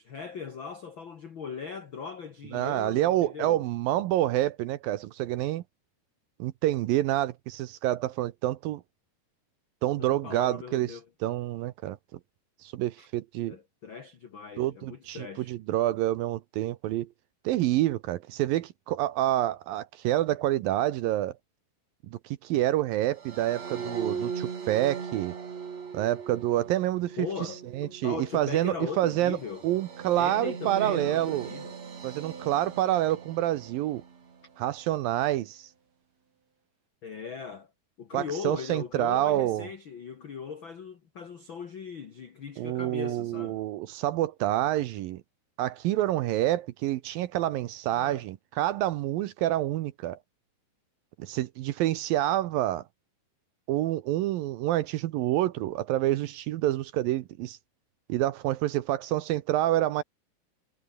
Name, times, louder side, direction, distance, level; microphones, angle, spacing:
voice 1, 0.0-3.6 10.0-11.1 13.0-13.1 13.5-15.5 27.2-29.6 30.2-31.8 37.0-37.7 38.0-43.6 47.9-48.2, left 6 dB, 85° left, 1.0 m, -39 dB
voice 2, 2.5-5.6 6.4-8.8 9.8-12.2 12.6-13.5 14.6-17.1 17.4-21.3 22.2-25.3 25.9-27.3 27.7-29.4 29.6-31.5 32.0-34.0 34.6-35.7 38.1-39.7 42.6-45.2 45.6-50.2 51.2-52.8 53.7-57.6 58.1-60.0, right 14 dB, 75° right, 2.3 m, -28 dB
sound 1, 23.1-34.5, right 6 dB, 45° right, 4.1 m, -39 dB
omnidirectional pair, 4.8 m